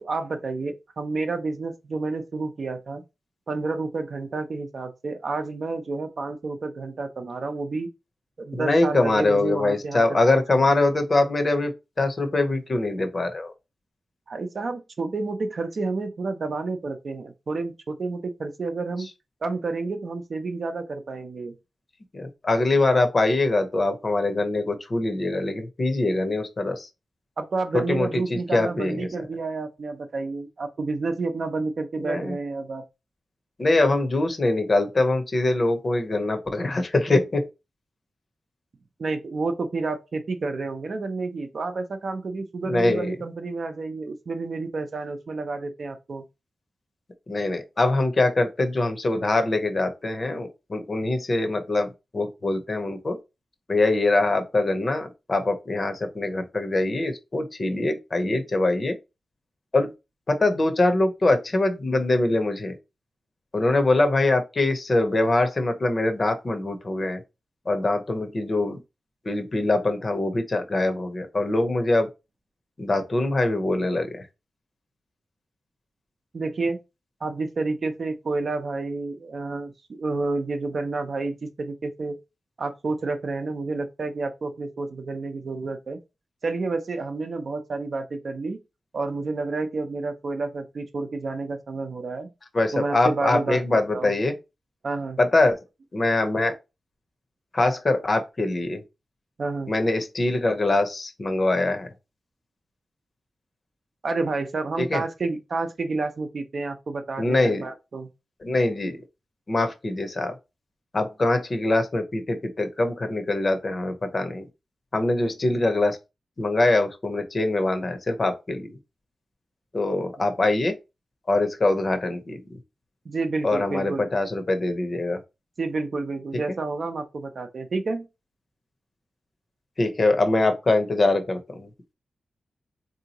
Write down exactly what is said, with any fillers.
तो आप बताइए, हम मेरा बिजनेस जो मैंने शुरू किया था पंद्रह रुपए घंटा के हिसाब से, आज मैं जो है पाँच सौ रुपये घंटा कमा रहा हूँ, वो भी दस नहीं साल कमा पहले रहे मुझे होगे वहां भाई से यहाँ साहब, तक अगर पहुंचे। कमा रहे होते तो आप मेरे अभी पचास रुपए भी क्यों नहीं दे पा रहे हो? भाई साहब, छोटे मोटे खर्चे हमें थोड़ा दबाने पड़ते हैं, थोड़े छोटे मोटे खर्चे अगर हम कम करेंगे तो हम सेविंग ज्यादा कर पाएंगे। ठीक है, अगली बार आप आइएगा तो आप हमारे गन्ने को छू लीजिएगा, लेकिन पीजिएगा नहीं उसका रस। अब तो आप छोटी गन्ने का मोटी जूस चीज क्या निकालना बंद ही पिएंगे कर सर? दिया है आपने, अब बताइए, आप तो बिजनेस ही अपना बंद करके बैठ नहीं, गए हैं अब आप। नहीं, अब हम जूस नहीं निकालते, अब हम सीधे लोगों को एक गन्ना पकड़ा देते हैं। नहीं तो वो तो फिर आप खेती कर रहे होंगे ना गन्ने की, तो आप ऐसा काम करिए, शुगर मिल वाली नहीं कंपनी में आ जाइए, उसमें भी मेरी पहचान है, उसमें लगा देते हैं आपको। नहीं नहीं, अब हम क्या करते हैं, जो हमसे उधार लेके जाते हैं उन उन्हीं से मतलब वो बोलते हैं उनको, भैया ये रहा आपका गन्ना, आप अपने यहाँ से अपने घर तक जाइए, इसको छीलिए, खाइए, चबाइए। और पता, दो चार लोग तो अच्छे बंद- बंदे मिले मुझे। उन्होंने बोला भाई आपके इस व्यवहार से मतलब मेरे दांत मजबूत हो गए हैं, और दांतों में की जो पी, पीलापन था वो भी चा- गायब हो गया, और लोग मुझे अब दातून भाई भी बोलने लगे। देखिए, आप जिस तरीके से कोयला भाई, अ, सु- अ, ये जो गन्ना भाई, जिस तरीके से आप सोच रख रहे हैं ना, मुझे लगता है कि आपको अपनी सोच बदलने की जरूरत है। चलिए, वैसे हमने ना बहुत सारी बातें कर ली, और मुझे लग रहा है कि अब मेरा कोयला फैक्ट्री छोड़ के जाने का समय हो रहा है, तो वैसे मैं आपसे आप बाद में आप बात एक बात करता हूँ। बताइए, हाँ हाँ। पता है, मैं मैं खासकर आपके लिए हाँ हाँ। मैंने स्टील का गिलास मंगवाया है। अरे भाई साहब, हम ठीक है, कांच के कांच के गिलास में पीते हैं, आपको बता दें अगर नहीं बात तो। नहीं जी, माफ कीजिए साहब, आप कांच के गिलास में पीते पीते कब घर निकल जाते हैं हमें पता नहीं। हमने जो स्टील का गिलास मंगाया उसको हमने चेन में बांधा है सिर्फ आपके लिए। तो आप आइए और इसका उद्घाटन कीजिए, जी और बिल्कुल हमारे बिल्कुल। पचास रुपए दे दीजिएगा। जी बिल्कुल बिल्कुल, ठीक है, जैसा होगा हम आपको बताते हैं, ठीक है। ठीक है, अब मैं आपका इंतजार करता हूँ।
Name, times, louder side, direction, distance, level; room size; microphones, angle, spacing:
voice 1, 0.0-3.0 3.5-7.9 8.4-10.7 14.3-19.1 19.4-21.6 27.4-32.8 39.0-46.2 76.3-76.8 77.2-82.2 82.6-86.0 86.4-88.6 88.9-92.3 92.7-94.1 94.8-95.2 99.4-99.7 104.0-108.1 123.0-124.1 125.6-128.1, right 3 dB, 55° right, 0.6 m, -30 dB
voice 2, 8.5-11.7 12.0-13.5 22.1-26.9 27.7-29.1 32.0-32.4 33.6-37.5 42.7-43.2 47.3-53.2 53.7-58.9 59.7-59.9 60.3-62.8 63.5-67.2 67.7-68.8 69.2-72.1 72.8-74.2 92.5-94.3 95.2-95.6 95.9-96.5 97.5-98.8 99.7-101.9 104.8-105.0 107.2-107.7 108.4-109.0 109.5-110.3 110.9-114.4 114.9-116.0 116.4-118.8 119.7-120.7 121.3-122.6 123.4-125.2 129.8-131.7, left 2 dB, 35° left, 0.7 m, -23 dB
3.7 x 2.7 x 2.8 m
wide cardioid pair, 120°, 0 cm